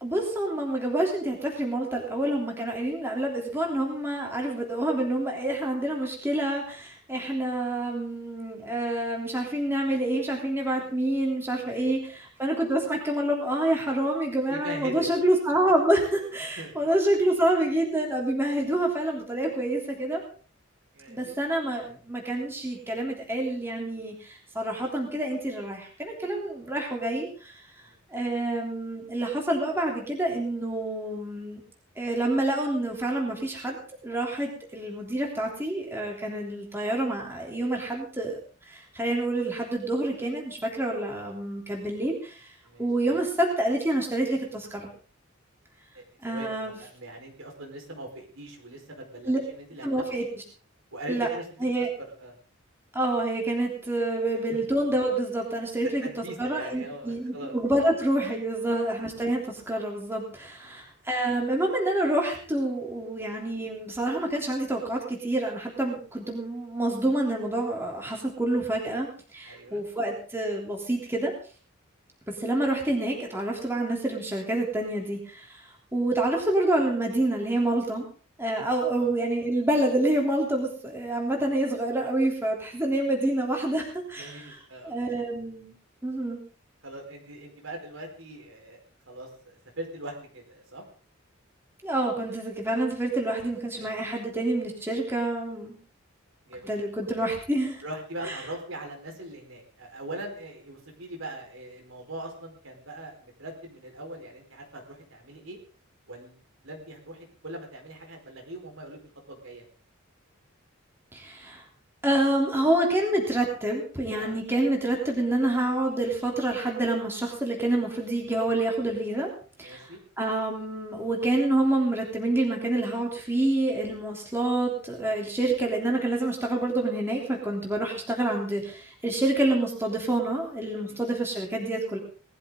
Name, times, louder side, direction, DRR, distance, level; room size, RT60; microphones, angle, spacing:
voice 1, 0.0-20.2 21.1-27.5 28.1-31.6 32.0-33.8 34.0-38.3 38.7-42.5 42.8-44.9 46.2-46.7 49.2-49.4 49.8-50.3 51.1-51.3 51.6-51.9 52.9-56.0 56.4-71.3 72.4-75.6 75.9-78.0 78.4-84.6 84.8-85.7 86.0-86.4 91.8-95.8 96.6-97.8 111.1-111.6 112.0-119.3 119.6-119.9 120.2-132.0, right 1 dB, 10° right, -1 dB, 3.3 m, -27 dB
voice 2, 14.5-15.1 16.6-16.7 20.9-21.4 27.8-28.0 42.6-43.2 45.9-49.9 50.1-50.3 50.9-51.6 52.0-52.3 54.5-54.6 55.8-57.6 60.6-60.8 69.4-69.8 78.9-79.1 84.2-85.1 86.8-88.8 89.1-90.8 93.7-94.0 96.5-96.8 97.8-105.6 106.1-109.0 109.3-109.6 114.1-114.3 119.6-120.0 130.7-131.0, right 1 dB, 70° right, 2 dB, 4.6 m, -41 dB
19.5 x 13.5 x 3.9 m, 0.40 s
head